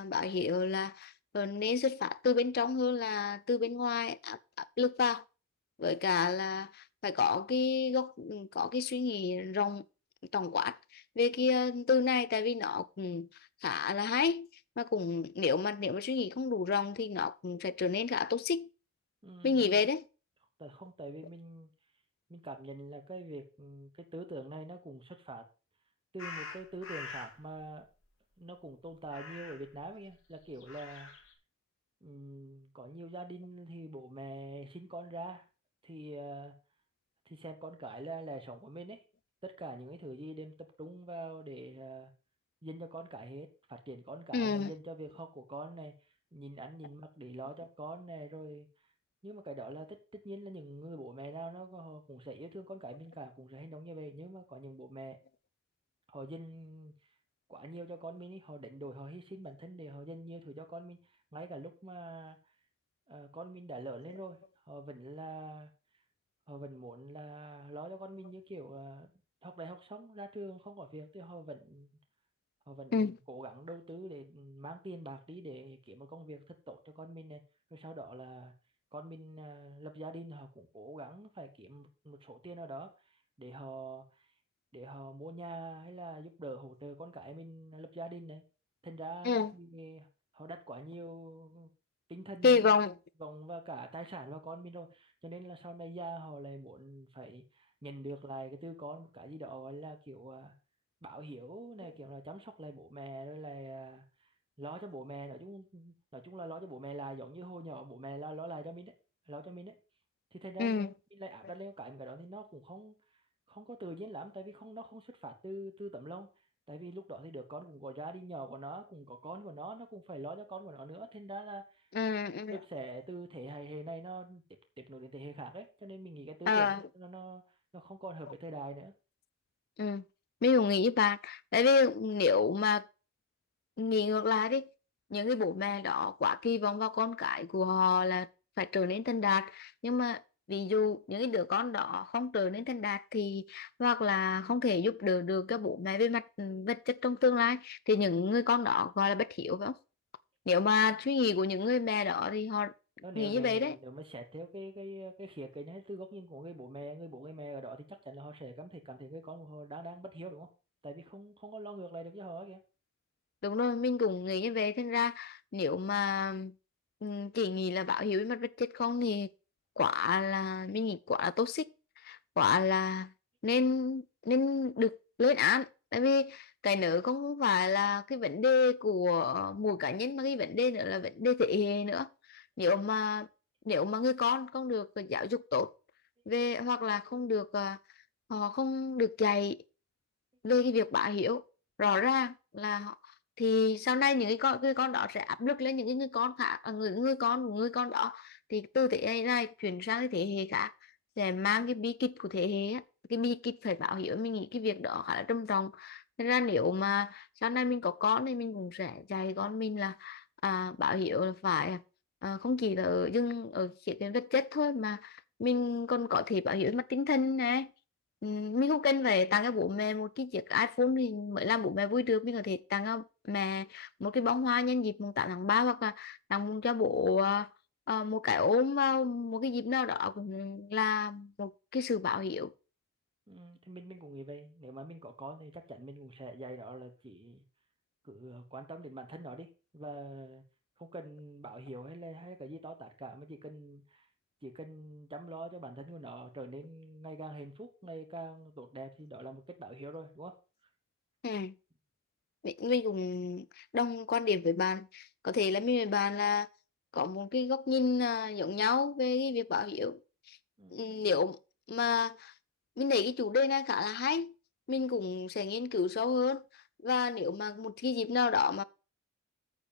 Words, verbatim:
báo hiệu là nên xuất phát từ bên trong hơn là từ bên ngoài áp, áp lực vào, với cả là phải có cái góc, có cái suy nghĩ rộng tổng quát về cái từ này, tại vì nó cũng khá là hay, mà cũng nếu mà nếu mà suy nghĩ không đủ rộng thì nó cũng sẽ trở nên khá toxic. Ừ. Mình nghĩ về đấy. Tại không, tại vì mình mình cảm nhận là cái việc cái tư tưởng này nó cũng xuất phát từ một cái tư tưởng khác mà nó cũng tồn tại nhiều ở Việt Nam ấy, là kiểu là um, có nhiều gia đình thì bố mẹ sinh con ra thì uh, thì xem con cái là là sống của mình ấy, tất cả những cái thứ gì đem tập trung vào để uh, dành cho con cái hết, phát triển con cái, ừ. dành cho việc học của con này, nhìn ăn nhìn mặc để lo cho con này rồi. Nhưng mà cái đó là tất tất nhiên là những người bố mẹ nào nó có, cũng sẽ yêu thương con cái mình cả, cũng sẽ hành động như vậy. Nhưng mà có những bố mẹ họ dành quá nhiều cho con mình ấy, họ đánh đổi, họ hy sinh bản thân để họ dành nhiều thứ cho con mình, ngay cả lúc mà uh, con mình đã lớn lên rồi họ vẫn là họ vẫn muốn là lo cho con mình, như kiểu uh, học đại học xong ra trường không có việc thì họ vẫn họ vẫn ừ. cố gắng đầu tư để mang tiền bạc đi để kiếm một công việc thật tốt cho con mình này, rồi sau đó là con mình uh, lập gia đình, họ cũng cố gắng phải kiếm một số tiền nào đó để họ để họ mua nhà hay là giúp đỡ hỗ trợ con cái mình lập gia đình này. Thành ra ừ. thì họ đặt quá nhiều tinh thần, kỳ vọng kỳ vọng và cả tài sản vào con mình rồi, cho nên là sau này già họ lại muốn phải nhận được lại cái từ con cái gì đó gọi là kiểu uh, báo hiếu này, kiểu là chăm sóc lại bố mẹ, rồi là uh, lo cho bố mẹ, nói chung nói chung là lo cho bố mẹ là giống như hồi nhỏ bố mẹ là lo lại cho mình đấy, lo cho mình đấy. Thì thành ra ừ. mình lại áp đặt lên cái cái đó thì nó cũng không không có tự nhiên lắm, tại vì không nó không xuất phát từ từ tấm lòng, tại vì lúc đó thì đứa con cũng có gia đình nhỏ của nó, cũng có con của nó nó cũng phải lo cho con của nó nữa, thành ra là ừ. nó sẽ từ thế hệ hệ này nó tiếp tiếp nối đến thế hệ khác ấy, cho nên mình nghĩ cái tư tưởng à. nó nó nó không còn hợp với thời đại nữa. Ừ. Mình cũng nghĩ với bạn, tại vì nếu mà nghĩ ngược lại đi, những cái bố mẹ đó quá kỳ vọng vào con cái của họ là phải trở nên thành đạt, nhưng mà ví dụ những cái đứa con đó không trở nên thành đạt thì hoặc là không thể giúp đỡ được các bố mẹ về mặt vật chất trong tương lai, thì những người con đó gọi là bất hiếu, phải không? Nếu mà suy nghĩ của những người mẹ đó thì họ Nó nghĩ như vậy đấy. Nếu mà xét theo cái cái cái khía cạnh hay từ góc nhìn của người bố mẹ người bố người mẹ ở đó thì chắc chắn là họ sẽ cảm thấy cảm thấy người con của họ đang đang bất hiếu, đúng không? Tại vì không không có lo ngược lại được cho họ kìa. Đúng rồi, mình cũng nghĩ như vậy. Thành ra nếu mà chỉ nghĩ là báo hiếu với mặt vật chất không thì quả là mình nghĩ quả là toxic, quả là nên nên được lên án. Tại vì cái nữa không phải là cái vấn đề của mỗi cá nhân, mà cái vấn đề nữa là vấn đề thế hệ nữa. Nếu mà nếu mà người con không được giáo dục tốt về, hoặc là không được họ không được dạy về cái việc báo hiếu rõ ràng là họ, thì sau này những cái con người con đó sẽ áp lực lên những cái người con khác, người người con của người con đó, thì từ thế hệ này chuyển sang cái thế hệ khác sẽ mang cái bi kịch của thế hệ á, cái bi kịch phải báo hiếu. Mình nghĩ cái việc đó khá là trầm trọng. Nên ra nếu mà sau này mình có con thì mình cũng sẽ dạy con mình là à, báo hiếu là phải à, không chỉ là ở dừng ở khía cạnh vật chất thôi, mà mình còn có thể báo hiếu mặt tinh thần này. Mình không cần phải tặng cho bố mẹ một cái chiếc iPhone thì mới làm bố mẹ vui được, mình có thể tặng cho mẹ một cái bông hoa nhân dịp mùng tám tháng ba, hoặc là tặng cho bố uh, một cái ôm vào một cái dịp nào đó, cũng là một cái sự báo hiếu. Ừ, thì mình mình cũng nghĩ vậy. Nếu mà mình có con thì chắc chắn mình cũng sẽ dạy đó là chỉ cứ quan tâm đến bản thân nó đi, và không cần báo hiếu hay là hay cái gì to tát cả, mà chỉ cần chỉ cần chăm lo cho bản thân của nó trở nên ngày càng hạnh phúc, ngày càng tốt đẹp, thì đó là một cách báo hiếu rồi, đúng không? Ừ. Mình, mình cũng đồng quan điểm với bạn. Có thể là mình với bạn là có một cái góc nhìn uh, giống nhau về cái việc báo hiếu. Ừ. Nếu mà mình thấy cái chủ đề này khá là hay, mình cũng sẽ nghiên cứu sâu hơn, và nếu mà một cái dịp nào đó mà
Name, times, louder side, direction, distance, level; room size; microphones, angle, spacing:
voice 1, 0.0-5.2 5.8-9.8 10.3-13.3 13.6-14.5 14.8-18.7 19.4-20.0 44.3-44.7 72.9-73.2 89.2-89.5 92.4-93.0 110.6-110.9 121.9-122.6 126.5-126.8 129.8-130.0 130.4-132.9 133.8-134.7 135.1-138.3 138.6-140.2 140.5-149.8 150.5-152.7 153.2-153.8 163.4-166.5 167.0-169.3 169.8-171.7 172.0-173.1 173.4-183.3 183.7-185.7 186.3-187.8 188.3-189.6 190.4-191.4 191.8-192.9 193.4-200.7 201.2-202.8 203.1-211.8 212.2-217.7 218.2-227.5 227.9-232.5 251.2-251.5 252.4-253.5 253.7-256.5 256.9-260.0 260.7-261.4 261.7-262.3 262.8-264.3 264.7-266.4 266.8-268.6, left 5 dB, 45° left, 0.4 m, -30 dB
voice 2, 19.2-19.7 20.6-21.7 22.3-25.5 26.1-27.9 28.4-31.1 32.0-35.4 35.8-36.5 37.2-39.0 39.4-42.1 42.6-45.9 46.3-48.7 49.2-55.2 56.1-56.9 57.5-61.0 61.3-62.4 63.1-64.4 64.6-65.7 66.5-69.1 69.4-72.0 72.7-77.4 77.7-78.5 78.9-84.0 84.7-88.4 88.8-90.1 90.3-91.7 92.1-92.7 93.2-100.5 101.0-104.3 104.6-108.9 109.3-109.7 110.3-112.9 113.5-116.3 116.7-121.9 122.5-124.4 124.8-127.4 127.7-128.9 153.0-160.5 160.8-162.6 233.3-237.4 238.0-240.4 240.8-244.1 244.4-250.3 260.6-260.8, right 1 dB, 25° right, 1.0 m, -45 dB
sound 1, 26.2-27.4 29.1-29.7 30.5-31.3, left 4 dB, 70° left, 2.4 m, -44 dB
9.0 x 4.9 x 7.1 m
head